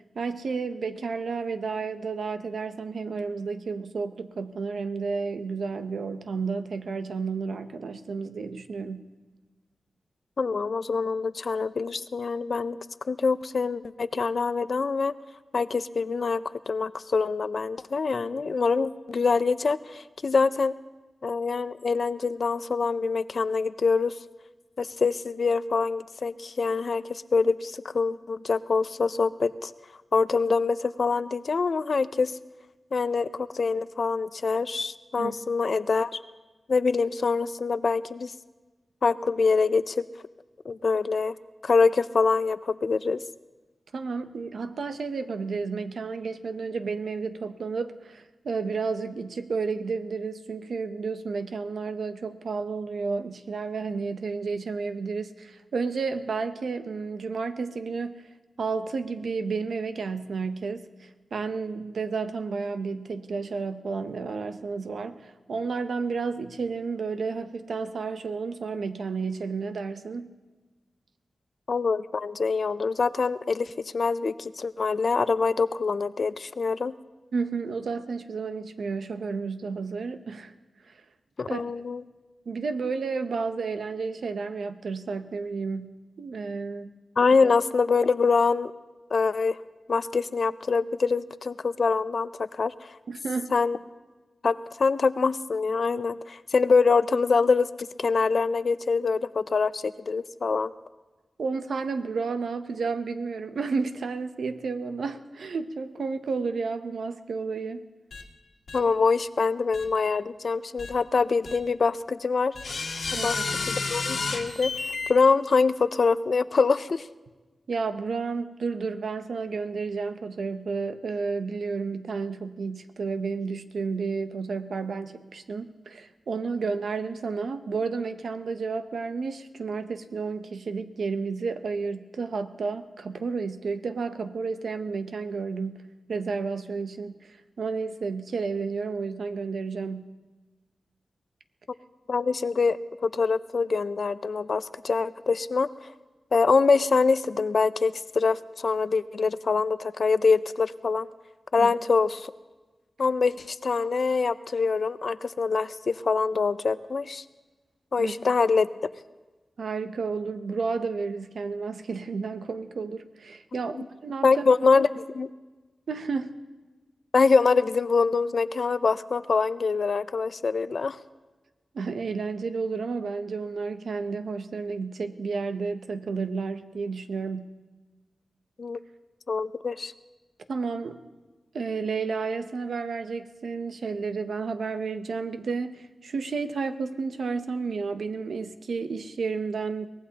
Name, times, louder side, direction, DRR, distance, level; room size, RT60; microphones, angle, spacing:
voice 1, 0.0-9.1 35.2-35.3 43.9-58.1 58.6-70.3 77.3-80.5 80.8-81.0 81.5-81.6 82.5-85.9 86.2-86.9 93.1-93.5 101.4-107.9 113.2-113.4 117.7-140.1 151.6-151.7 158.0-158.1 159.6-164.4 165.9-166.3 171.7-177.6 180.5-181.0 181.5-189.9, right 4 dB, 90° right, 9 dB, 0.7 m, -31 dB
voice 2, 10.4-12.8 13.0-15.1 15.5-20.7 21.2-24.1 24.8-29.7 30.1-32.3 32.9-36.2 36.7-38.3 39.0-40.0 40.7-41.3 41.6-43.2 71.7-76.9 81.4-82.0 87.2-88.7 89.1-89.6 89.9-92.9 93.5-93.8 94.4-100.7 108.7-112.5 113.1-113.4 113.6-117.1 142.1-142.8 143.0-145.7 146.3-151.1 151.5-152.3 153.0-157.2 157.9-158.7 163.7-163.8 164.2-165.3 167.1-171.0 178.6-178.8 179.3-179.9, left 4 dB, 55° left, 14 dB, 0.4 m, -25 dB
sound 1, 108.1-108.2 108.7-108.8 109.7-109.9 110.8-110.9 111.5-111.6 112.6-115.1, left 4 dB, 90° left, 1.8 m, -31 dB
23.5 x 18.0 x 2.9 m, 1.2 s
wide cardioid pair, 120°, 0 cm